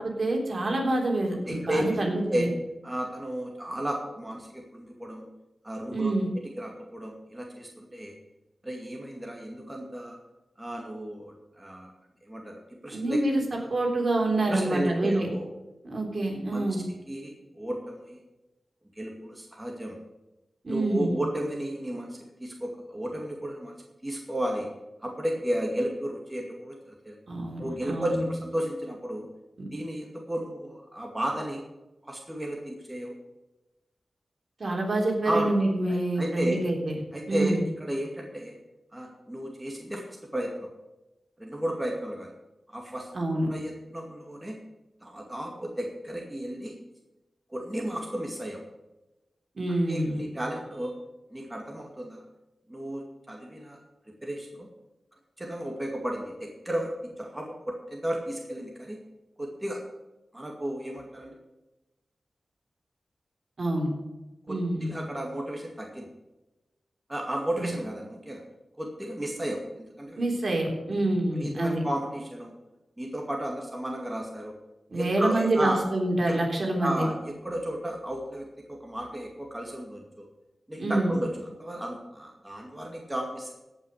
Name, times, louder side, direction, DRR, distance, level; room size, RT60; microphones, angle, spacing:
voice 1, 0.2-2.5 5.9-6.3 12.9-13.4 13.7-15.3 15.8-16.8 20.6-21.2 27.3-28.2 29.6-29.7 34.6-37.0 37.3-37.6 43.1-43.5 49.6-50.2 63.6-63.9 64.5-65.0 67.6-67.7 70.2-71.9 74.9-77.1 80.8-81.2, right 1 dB, 55° right, 0 dB, 3.6 m, -26 dB
voice 2, 1.5-2.5 2.8-5.3 5.6-6.1 6.6-8.1 8.6-10.2 10.6-11.9 12.3-13.2 14.5-15.5 16.5-18.2 19.0-20.0 20.7-23.7 24.0-24.7 25.0-27.2 27.6-29.3 29.7-31.6 32.0-33.2 34.6-34.7 35.2-35.5 35.9-36.6 37.1-38.6 38.9-40.0 40.3-40.7 41.4-42.3 42.7-43.1 43.5-44.6 45.0-46.8 47.5-48.6 49.7-50.9 51.3-52.2 52.7-53.8 54.2-54.7 55.4-59.0 59.4-59.8 60.3-61.4 64.5-66.1 67.1-68.4 68.8-70.5 71.4-72.6 73.0-74.5 74.9-75.8 76.3-76.4 76.8-80.3 80.7-83.5, right 1 dB, 15° right, 0 dB, 2.2 m, -33 dB
16.5 x 6.0 x 6.5 m, 1.0 s
wide cardioid pair, 70°, 0 cm